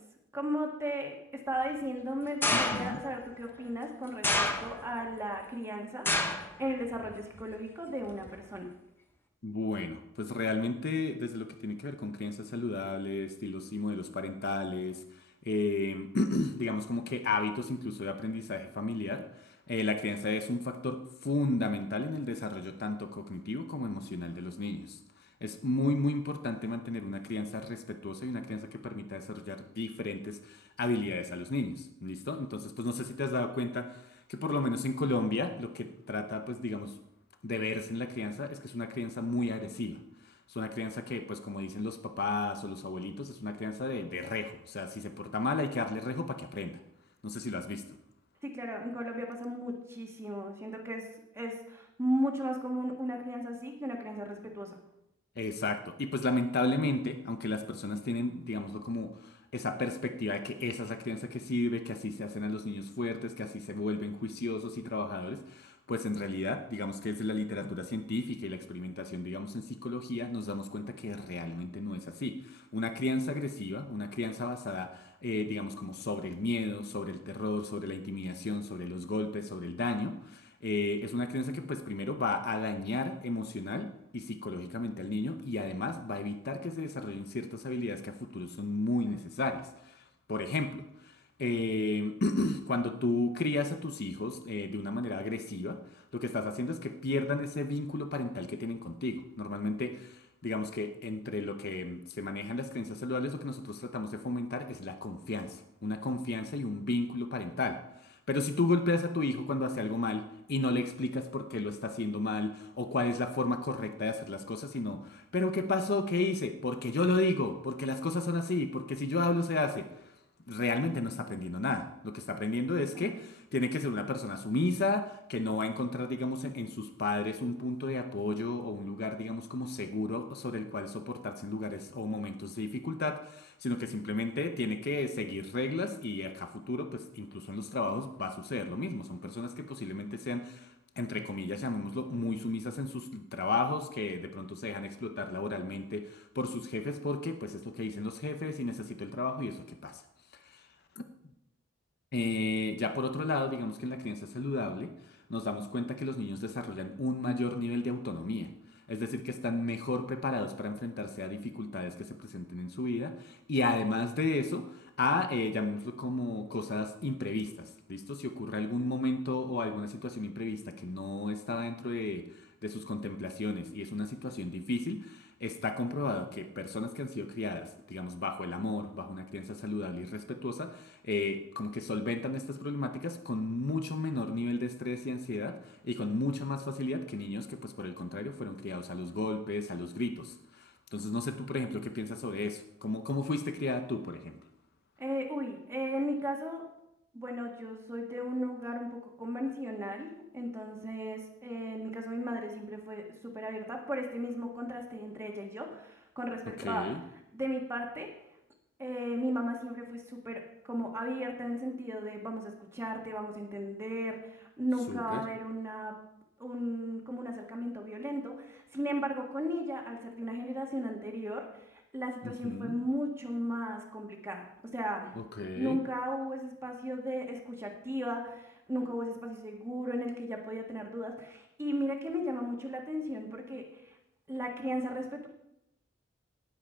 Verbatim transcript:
Como te estaba diciendo, me gustaría saber tú qué opinas con respecto a la crianza en el desarrollo psicológico de una persona. Bueno, pues realmente desde lo que tiene que ver con crianza saludable, estilos y modelos parentales, eh, digamos como que hábitos incluso de aprendizaje familiar, eh, la crianza es un factor fundamental en el desarrollo tanto cognitivo como emocional de los niños. Es muy, muy importante mantener una crianza respetuosa y una crianza que permita desarrollar diferentes habilidades a los niños, ¿listo? Entonces, pues no sé si te has dado cuenta que por lo menos en Colombia lo que trata, pues digamos, de verse en la crianza es que es una crianza muy agresiva. Es una crianza que, pues como dicen los papás o los abuelitos, es una crianza de, de rejo. O sea, si se porta mal hay que darle rejo para que aprenda. No sé si lo has visto. Sí, claro, en Colombia pasa muchísimo. Siento que es, es mucho más común una crianza así que una crianza respetuosa. Exacto. Y pues lamentablemente, aunque las personas tienen, digámoslo, como esa perspectiva de que esa es la crianza que sirve, que así se hacen a los niños fuertes, que así se vuelven juiciosos y trabajadores, pues en realidad, digamos que desde la literatura científica y la experimentación, digamos en psicología, nos damos cuenta que realmente no es así. Una crianza agresiva, una crianza basada, eh, digamos como sobre el miedo, sobre el terror, sobre la intimidación, sobre los golpes, sobre el daño, eh, es una crianza que pues primero va a dañar emocional y psicológicamente al niño y además va a evitar que se desarrollen ciertas habilidades que a futuro son muy necesarias. Por ejemplo, Eh, cuando tú crías a tus hijos eh, de una manera agresiva, lo que estás haciendo es que pierdan ese vínculo parental que tienen contigo. Normalmente, digamos que entre lo que se maneja en las creencias saludables, lo que nosotros tratamos de fomentar es la confianza, una confianza y un vínculo parental. Pero si tú golpeas a tu hijo cuando hace algo mal y no le explicas por qué lo está haciendo mal o cuál es la forma correcta de hacer las cosas, sino, ¿pero qué pasó? ¿Qué hice? Porque yo lo digo, porque las cosas son así, porque si yo hablo se hace. Realmente no está aprendiendo nada. Lo que está aprendiendo es que tiene que ser una persona sumisa, que no va a encontrar, digamos, en, en sus padres un punto de apoyo o un lugar, digamos, como seguro sobre el cual soportarse en lugares o momentos de dificultad, sino que simplemente tiene que seguir reglas y acá a futuro, pues incluso en los trabajos va a suceder lo mismo. Son personas que posiblemente sean, entre comillas, llamémoslo, muy sumisas en sus trabajos, que de pronto se dejan explotar laboralmente por sus jefes porque, pues, es lo que dicen los jefes y necesito el trabajo y eso que pasa. Eh, ya por otro lado, digamos que en la crianza saludable nos damos cuenta que los niños desarrollan un mayor nivel de autonomía, es decir, que están mejor preparados para enfrentarse a dificultades que se presenten en su vida y además de eso, a, eh, llamémoslo como cosas imprevistas, ¿listo? Si ocurre algún momento o alguna situación imprevista que no está dentro de, de sus contemplaciones y es una situación difícil, está comprobado que personas que han sido criadas, digamos, bajo el amor, bajo una crianza saludable y respetuosa, eh, como que solventan estas problemáticas con mucho menor nivel de estrés y ansiedad y con mucha más facilidad que niños que, pues, por el contrario, fueron criados a los golpes, a los gritos. Entonces, no sé tú, por ejemplo, qué piensas sobre eso. ¿Cómo, cómo fuiste criada tú, por ejemplo? Eh, uy, eh, en mi caso, bueno, yo soy de un hogar un poco convencional, entonces eh, en mi caso mi madre siempre fue súper abierta por este mismo contraste entre ella y yo con respecto okay. a, de mi parte, eh, mi mamá siempre fue súper como abierta en el sentido de vamos a escucharte, vamos a entender, nunca Super. va a haber una, un, como un acercamiento violento. Sin embargo, con ella, al ser de una generación anterior, la situación uh-huh. fue mucho más complicada. O sea, okay. nunca hubo ese espacio de escucha activa, nunca hubo ese espacio seguro en el que ella podía tener dudas. Y mira que me llama mucho la atención porque la crianza respetuosa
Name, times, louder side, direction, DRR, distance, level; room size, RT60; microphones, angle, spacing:
voice 1, 0.3-8.7 48.4-51.1 51.3-54.7 123.0-123.2 195.0-196.6 197.1-207.0 207.3-208.1 208.8-210.4 210.7-216.0 216.4-225.2 225.5-233.7 234.3-235.3, equal, 15° right, 2 dB, 1.7 m, -36 dB
sound 1, 2.4-3.1 4.2-5.0 6.1-6.6 6.9-7.4 8.3-8.4, left 2 dB, 10° left, 0.9 m, -29 dB
voice 2, 2.5-3.0 9.4-25.0 25.4-36.9 37.4-40.0 40.2-46.8 47.2-47.8 55.4-91.1 91.4-119.9 120.5-150.0 150.5-150.6 152.1-154.9 155.3-158.5 158.9-194.4 206.6-207.0 214.9-215.2 222.2-222.8 225.1-225.8, left 2 dB, 55° left, 8 dB, 0.8 m, -34 dB
18.5 x 7.6 x 4.5 m, 0.84 s
head